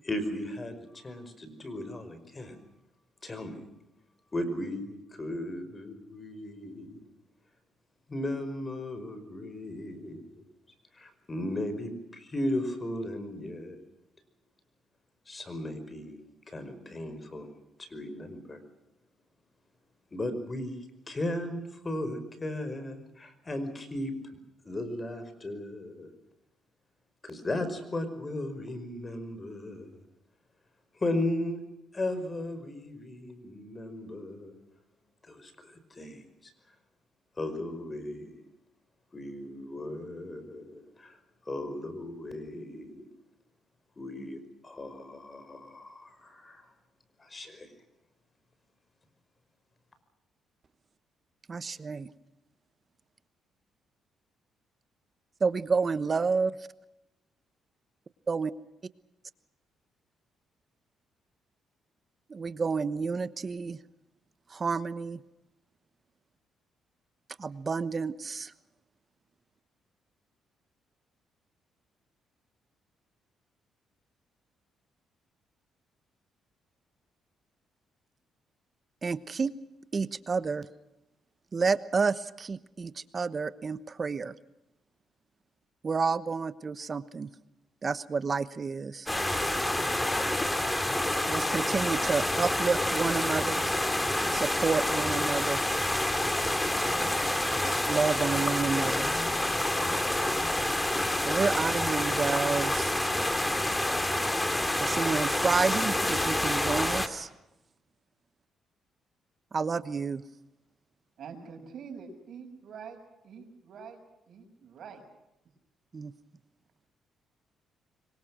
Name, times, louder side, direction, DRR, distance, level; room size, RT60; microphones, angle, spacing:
voice 1, 0.0-2.6 3.2-3.7 4.3-7.0 8.1-10.4 10.9-13.8 15.3-16.2 16.5-17.5 17.8-18.6 20.1-24.1 24.6-26.1 27.2-30.0 30.9-31.6 31.9-34.5 35.2-36.8 37.4-38.4 39.1-43.1 44.0-46.7 47.2-47.7, left 1 dB, 25° left, 10 dB, 5.3 m, -36 dB
voice 2, 51.5-52.1 55.4-56.5 58.3-58.5 62.3-63.8 64.5-65.2 67.4-68.5 79.0-79.5 79.9-80.7 81.5-84.3 85.8-87.3 87.8-89.1 91.3-93.6 94.3-95.6 97.9-99.1 101.2-103.0 104.8-107.3 109.5-110.2 115.9-116.1, right 5 dB, 35° right, 14 dB, 1.0 m, -30 dB
sound 1, 89.1-107.1, left 1 dB, 10° left, 2.6 m, -28 dB
voice 3, 111.2-113.0 113.2-114.0 114.3-115.0, right 6 dB, 65° right, 5 dB, 6.6 m, -45 dB
25.5 x 24.0 x 6.4 m, 0.92 s
cardioid pair, 90°, 0 cm